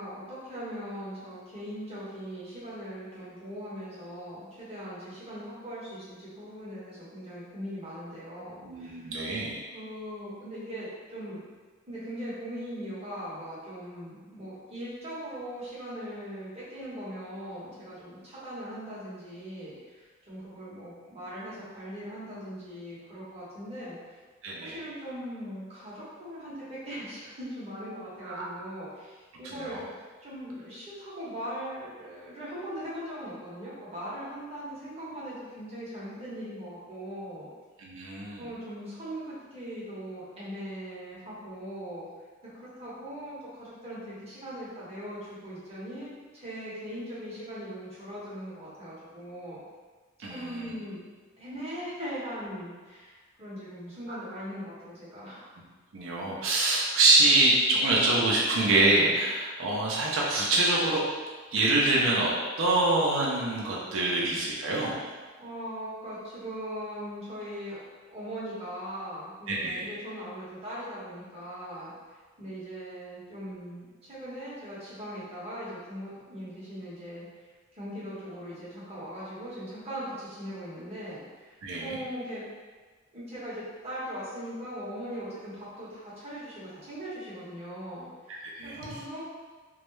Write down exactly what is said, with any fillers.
어떻게 하면 저 개인적인 시간을 좀 보호하면서 최대한 제 시간을 확보할 수 있을지 그 부분에 대해서 굉장히 고민이 많은데요. 음 네. 그 근데 이게 좀 근데 굉장히 고민인 이유가 막 좀 뭐 일적으로 시간을 뺏기는 거면 제가 좀 차단을 한다든지 좀 그걸 뭐 말을 해서 관리를 한다든지 그럴 것 같은데 네네. 사실은 좀 가족분한테 뺏기는 시간이 좀 많은 것 같아 가지고 이걸 그렇군요. 좀 싫다고 말을 한 번도 해 본 적은 없거든요. 그러니까 말을 한다는 생각만 해도 굉장히 잘못된 일인 것 같고 어 음. 좀 선 긋기도 애매하고 근데 그렇다고 또 가족들한테 이렇게 시간을 다 내어 주고 있자니 제 개인적인 시간이 너무 줄어드는 것 같아 가지고 음. 참 애매한 그런 지금 순간에 와 있는 것 같아요 제가. 그렇군요. 혹시 쪼끔 여쭤보고 싶은 게 어 살짝 구체적으로 예를 들면 어떠한 것들이 있을까요? 어 그러니까 지금 저희 어머니가 인제 네네. 근데 저는 아무래도 딸이다 보니까 근데 이제 좀 최근에 제가 지방에 있다가 이제 부모님 계시는 이제 경기도 쪽으로 이제 잠깐 와 가지고 지금 잠깐 같이 지내고 있는데 네. 어 이게 음 제가 이제 딸이 왔으니까 뭐 어머니가 어쨌든 밥도 다 차려 주시고 다 챙겨 주시거든요. 네네. 그렇다고서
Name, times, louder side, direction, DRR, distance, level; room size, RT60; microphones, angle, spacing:
voice 1, 0.0-9.1 9.7-11.4 11.9-24.0 24.6-29.8 30.2-37.5 38.4-42.1 42.5-49.6 50.2-51.0 51.4-55.4 65.4-67.8 68.1-71.9 72.4-77.2 77.7-82.4 83.1-89.2, equal, 30° right, -9 dB, 0.9 m, -40 dB
voice 2, 8.6-9.6 24.4-24.7 28.2-28.5 29.4-29.8 37.8-38.5 50.2-50.7 55.9-61.0 61.5-62.3 62.6-65.0 69.5-69.9 81.6-82.0 88.6-88.8, right 2 dB, 70° right, -4 dB, 0.4 m, -25 dB
2.2 x 2.0 x 3.0 m, 1.4 s
head